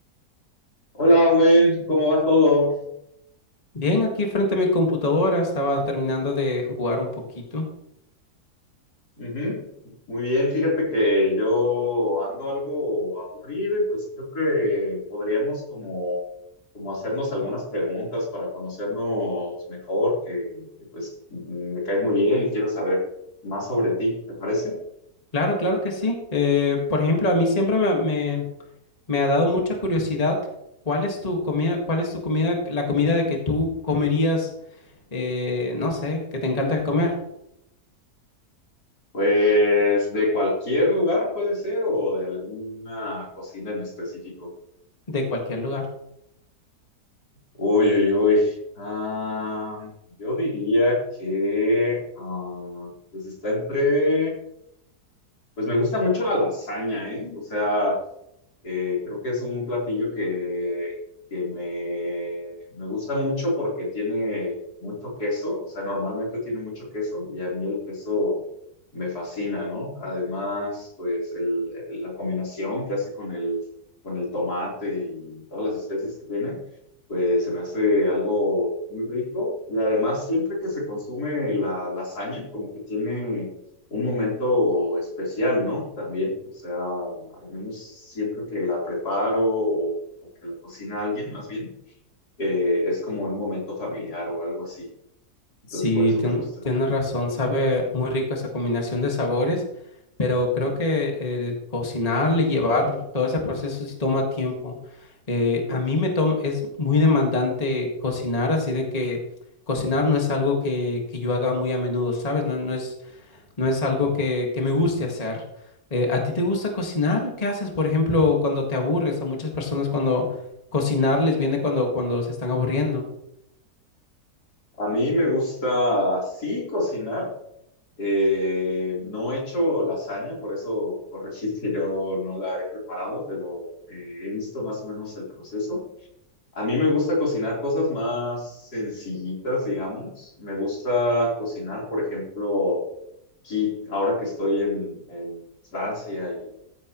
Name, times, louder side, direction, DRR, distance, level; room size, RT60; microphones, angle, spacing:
voice 1, 0.9-2.7 9.2-9.7 10.1-16.2 16.7-23.0 23.4-24.8 39.1-44.5 47.6-49.9 50.2-54.3 55.6-58.0 58.6-60.9 61.3-68.4 68.9-73.6 74.0-76.6 77.1-83.5 83.9-86.3 86.6-90.0 90.4-91.7 92.4-94.9 95.7-96.4 100.6-100.8 105.7-105.9 124.8-127.3 128.0-135.8 136.5-142.9 143.4-145.4 145.7-146.5, left 1 dB, 70° left, -4 dB, 4.4 m, -25 dB
voice 2, 3.7-7.1 7.4-7.7 25.3-28.4 29.1-30.4 30.9-34.5 35.1-37.1 45.1-45.9 95.7-99.6 100.2-109.2 109.7-112.9 113.6-115.4 115.9-120.3 120.7-123.0, left 2 dB, 25° left, 1 dB, 1.8 m, -24 dB
15.0 x 9.3 x 3.1 m, 0.81 s
omnidirectional pair, 1.7 m